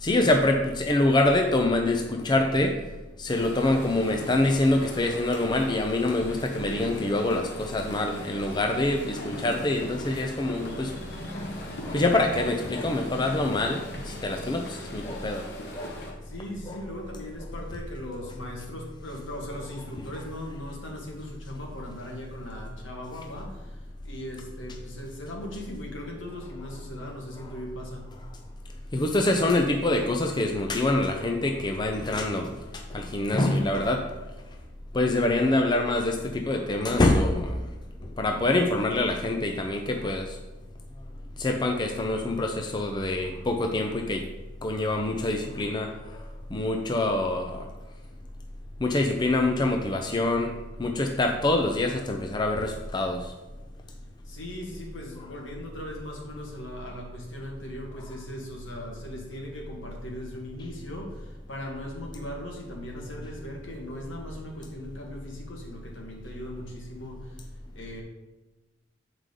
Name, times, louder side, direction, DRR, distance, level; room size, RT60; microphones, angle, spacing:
voice 1, 0.0-2.8 3.2-11.0 11.3-15.5 15.7-16.2 16.7-16.8 28.9-34.2 34.9-37.6 38.0-40.4 41.4-44.3 44.6-47.7 48.8-53.3, left 2 dB, 25° left, 3 dB, 0.5 m, -25 dB
sound 1, 3.3-16.1, left 1 dB, 60° left, 1.2 m, -39 dB
voice 2, 16.2-28.1 54.2-67.4 67.7-68.0, left 1 dB, 80° left, 0 dB, 1.7 m, -39 dB
7.8 x 4.9 x 3.8 m, 1.1 s
head